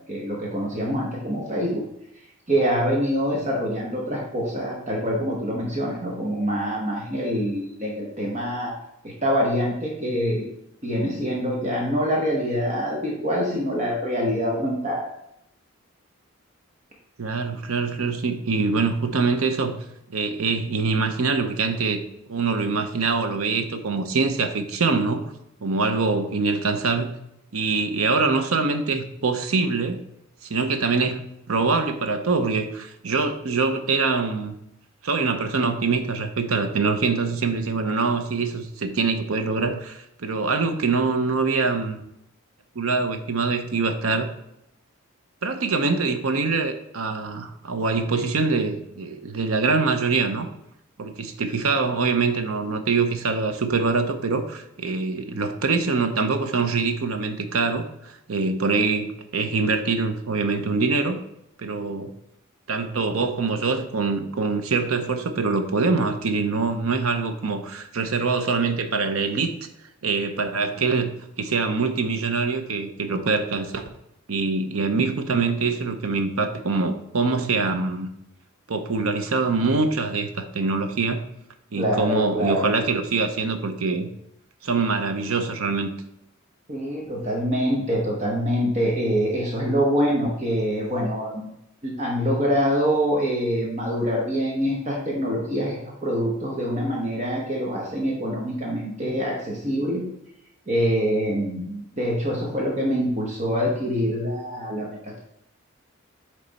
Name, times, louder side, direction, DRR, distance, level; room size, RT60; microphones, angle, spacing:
voice 1, 0.1-1.8 2.5-8.7 9.0-10.4 10.8-15.1 81.8-82.7 86.7-91.5 91.8-100.1 100.7-105.2, equal, 30° right, -2 dB, 1.0 m, -25 dB
voice 2, 17.2-19.8 20.1-22.0 22.3-25.3 25.6-27.1 27.5-30.0 30.4-34.6 35.0-42.0 42.7-44.3 45.4-50.5 51.0-61.2 61.6-62.1 62.7-69.5 70.0-71.1 71.4-73.9 74.3-78.1 78.7-81.3 81.7-84.1 84.6-85.9, right 4 dB, 80° right, 7 dB, 0.7 m, -24 dB
8.2 x 3.3 x 4.1 m, 0.81 s
head